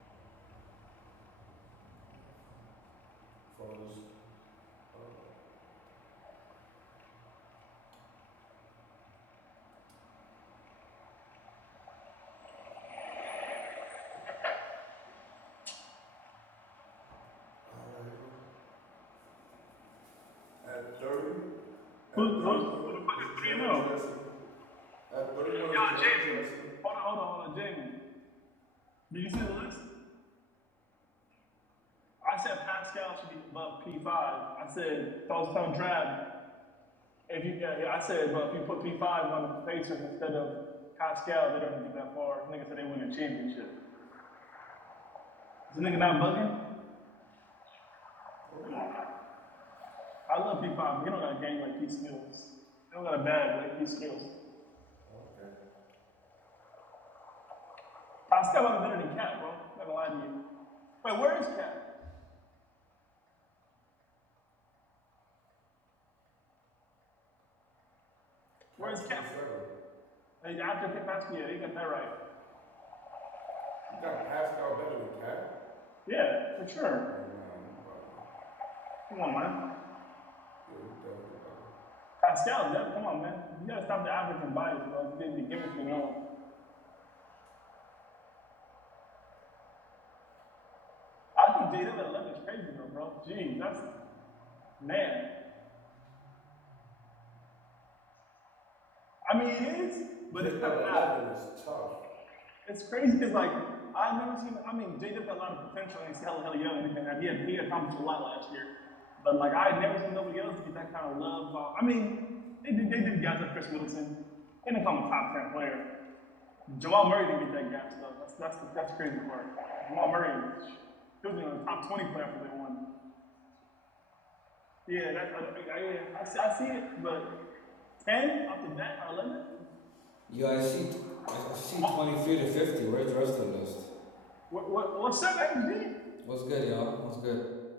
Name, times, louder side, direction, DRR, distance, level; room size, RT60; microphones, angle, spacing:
voice 1, 0.0-0.9 3.0-3.1 5.1-5.3 5.5-5.7 6.0-6.6 7.0-7.8 9.6-9.7 10.0-16.3 17.0-20.6 21.8-22.6 23.1-23.8 24.4-25.1 25.5-26.4 26.8-27.9 29.1-29.7 32.2-36.2 37.3-40.5 41.0-43.7 44.0-46.5 47.7-52.5 52.9-54.3 56.6-60.4 61.0-61.8 68.8-69.2 70.4-72.1 72.5-74.1 76.0-81.1 81.6-86.1 86.8-88.0 88.7-89.7 90.0-93.9 94.8-95.2 99.2-100.0 100.3-101.1 102.3-103.5 103.9-112.1 112.6-114.1 114.6-115.8 116.6-120.8 121.2-122.8 124.9-127.6 128.1-129.4 131.7-132.0 134.1-135.9, left 2 dB, 10° left, 3 dB, 0.3 m, -34 dB
voice 2, 2.1-2.6 3.6-4.0 4.9-5.2 17.7-18.3 20.6-21.4 22.1-24.3 25.1-26.7 29.3-29.5 48.5-48.8 55.1-55.5 68.8-69.6 73.9-75.4 77.0-78.1 80.7-81.5 85.5-85.8 96.0-96.3 96.7-96.8 100.3-101.9, right 2 dB, 55° right, -2 dB, 0.9 m, -38 dB
voice 3, 130.3-130.9 131.3-133.9 136.2-137.4, left 3 dB, 70° left, 0 dB, 0.6 m, -32 dB
2.9 x 2.4 x 3.3 m, 1.5 s
hypercardioid pair, 90°, 17 cm